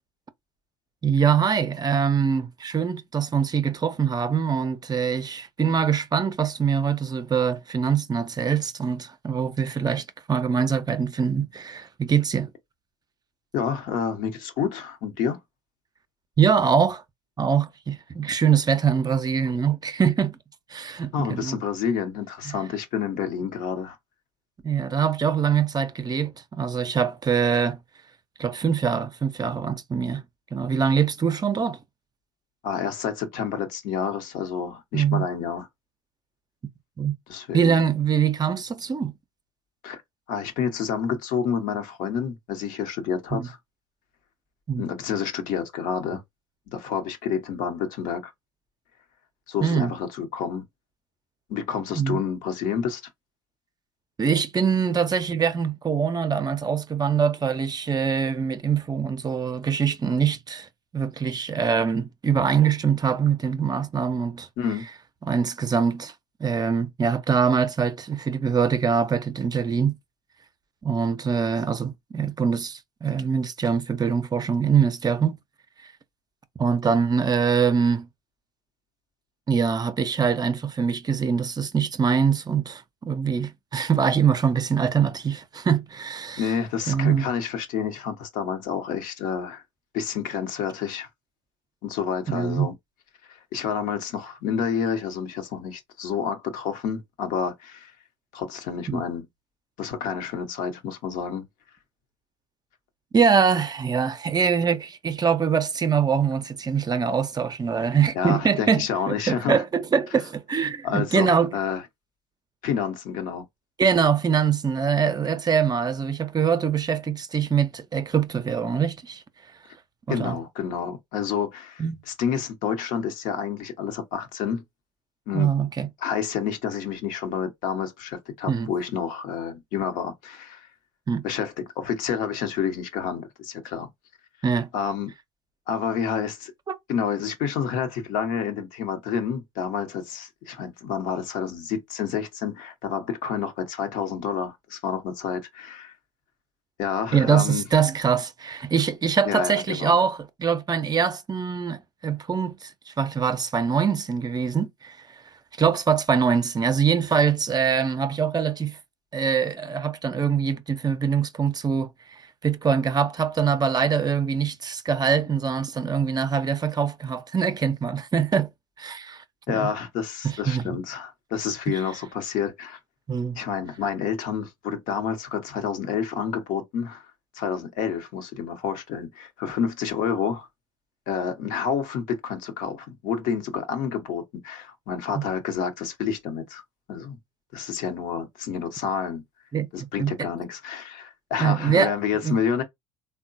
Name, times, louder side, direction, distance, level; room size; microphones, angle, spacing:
voice 1, 1.0-12.5 16.4-17.0 17.4-20.4 20.7-21.6 22.5-22.6 24.6-27.8 28.4-30.2 30.5-31.8 34.9-35.3 37.0-37.2 37.5-39.1 43.3-43.5 44.7-44.8 49.6-49.9 51.9-52.2 54.2-60.7 60.9-64.5 65.2-66.1 66.4-70.0 70.8-75.4 76.6-78.1 79.5-86.5 86.9-87.2 92.3-92.7 98.9-99.0 103.1-111.6 113.8-119.2 120.1-120.4 121.8-122.0 125.3-125.9 128.5-128.7 131.1-131.2 134.4-134.7 136.7-136.8 147.1-155.1 155.6-158.8 159.1-168.5 168.8-169.7 170.2-170.6 171.7-171.8 173.1-173.4 185.1-185.2 189.5-190.3 191.4-191.9 192.2-192.4, right 6 dB, 30° right, 0.5 m, -23 dB
voice 2, 13.5-15.4 21.1-24.0 32.6-35.7 37.3-37.8 39.8-40.0 40.3-43.6 44.7-46.2 46.7-48.3 49.5-50.6 51.5-53.0 64.6-64.9 86.4-89.6 89.9-91.1 91.8-92.7 93.3-97.9 98.3-99.3 99.8-101.4 108.1-109.6 110.8-111.8 112.6-113.4 120.1-124.6 125.3-125.5 126.0-130.7 131.2-133.9 134.7-135.1 135.7-136.5 136.9-145.9 146.8-147.6 149.2-149.9 169.5-172.8 173.3-177.0 177.3-180.5 181.1-186.6 186.9-187.2 187.5-189.2 189.7-192.6, left 7 dB, 65° left, 1.0 m, -29 dB
3.6 x 2.2 x 2.5 m
hypercardioid pair, 70°, 14 cm